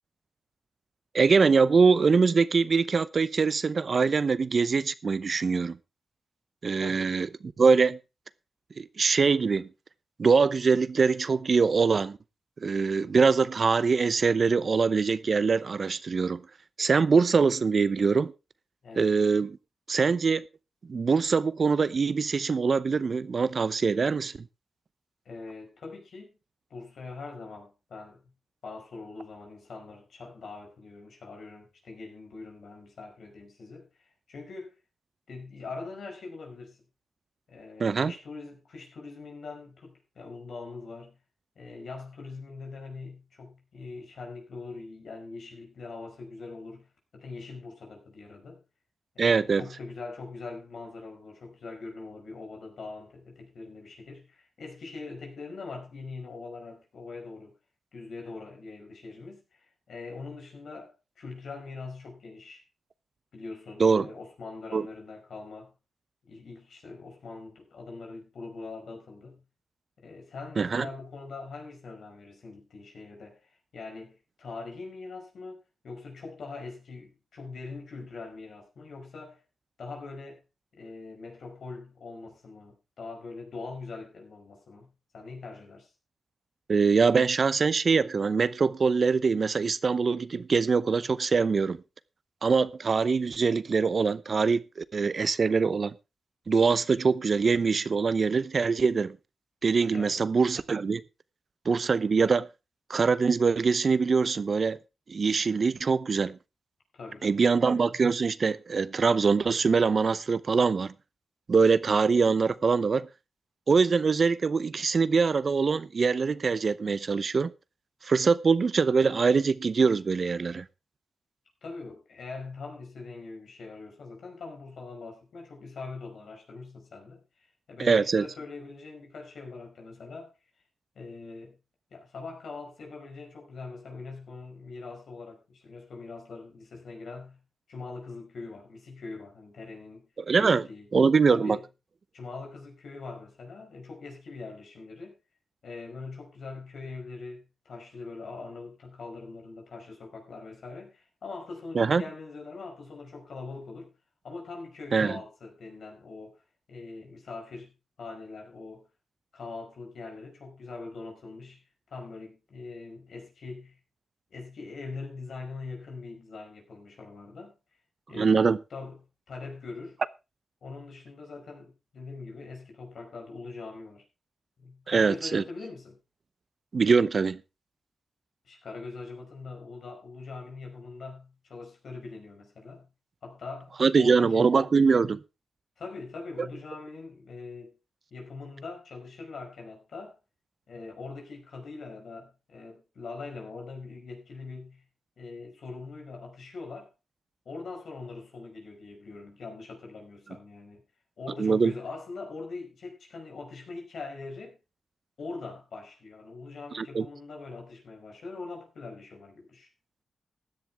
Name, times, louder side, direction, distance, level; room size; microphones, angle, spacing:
voice 1, 1.1-5.8 6.6-8.0 8.8-9.7 10.2-12.2 12.6-16.4 16.8-18.3 19.0-19.6 19.9-20.5 20.9-24.3 37.8-38.1 49.2-49.6 63.8-64.1 64.7-64.9 70.6-70.9 86.7-91.8 92.4-95.9 96.5-99.2 99.6-101.0 101.6-102.5 102.9-104.8 105.1-106.4 107.2-110.9 111.5-113.1 113.7-117.5 118.0-120.6 127.8-128.3 140.2-140.6 140.9-141.6 151.7-152.0 154.9-155.2 168.1-168.6 174.9-175.4 176.7-177.4 183.8-185.2 201.4-201.7 206.7-207.1, right 5 dB, 55° right, 0.7 m, -23 dB
voice 2, 6.8-7.1 18.8-19.1 25.2-26.3 26.7-28.2 28.6-34.8 35.3-36.8 37.5-41.2 41.5-46.9 47.1-48.6 49.1-57.5 57.9-62.6 63.3-65.7 66.2-69.4 70.0-79.4 79.8-80.4 80.7-85.9 99.9-100.2 106.9-107.4 121.6-130.3 130.9-131.6 131.9-137.4 137.7-140.1 140.4-140.9 141.3-141.6 142.1-145.2 145.6-153.9 154.2-156.4 156.7-157.7 158.0-158.9 159.3-161.6 161.9-163.8 164.3-167.5 168.1-169.0 169.3-170.0 170.6-174.0 174.6-176.0 178.4-182.9 183.2-184.5 185.8-187.7 188.1-190.2 190.7-194.8 195.2-196.9 197.4-200.8 201.2-204.6 205.2-209.7, left 3 dB, 80° left, 5.1 m, -42 dB
15.5 x 10.5 x 3.5 m
cardioid pair, 70°, 0 cm